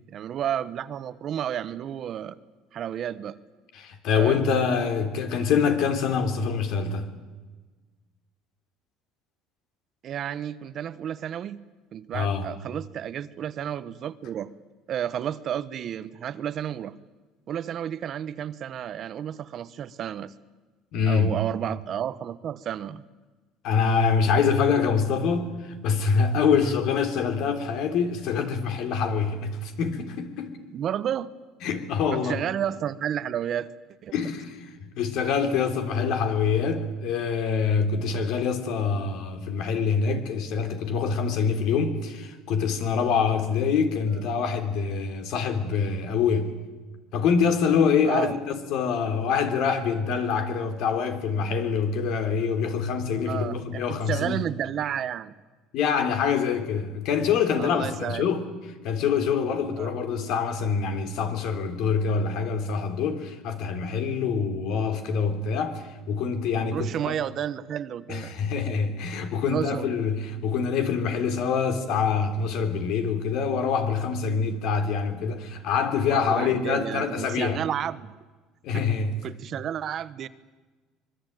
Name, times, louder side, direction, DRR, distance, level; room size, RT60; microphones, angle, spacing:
voice 1, 0.1-2.4 2.7-3.4 4.2-4.5 10.0-11.6 11.9-14.5 14.9-17.0 17.5-20.3 21.1-23.0 26.5-26.7 30.7-31.3 32.1-33.7 34.0-34.1 48.0-48.4 53.2-55.3 57.6-58.3 59.7-59.9 66.7-68.4 69.3-69.9 76.0-78.1 78.7-78.9 79.2-80.3, right 9 dB, 45° right, 14 dB, 1.0 m, -31 dB
voice 2, 3.7-7.1 12.1-12.5 20.9-21.3 23.6-30.5 31.6-32.4 34.1-46.5 47.1-54.4 55.7-58.4 58.8-67.1 68.1-77.6 78.6-79.1, left 6 dB, 60° left, 7 dB, 3.4 m, -25 dB
25.0 x 22.0 x 9.2 m, 1.3 s
cardioid pair, 140°, 0 cm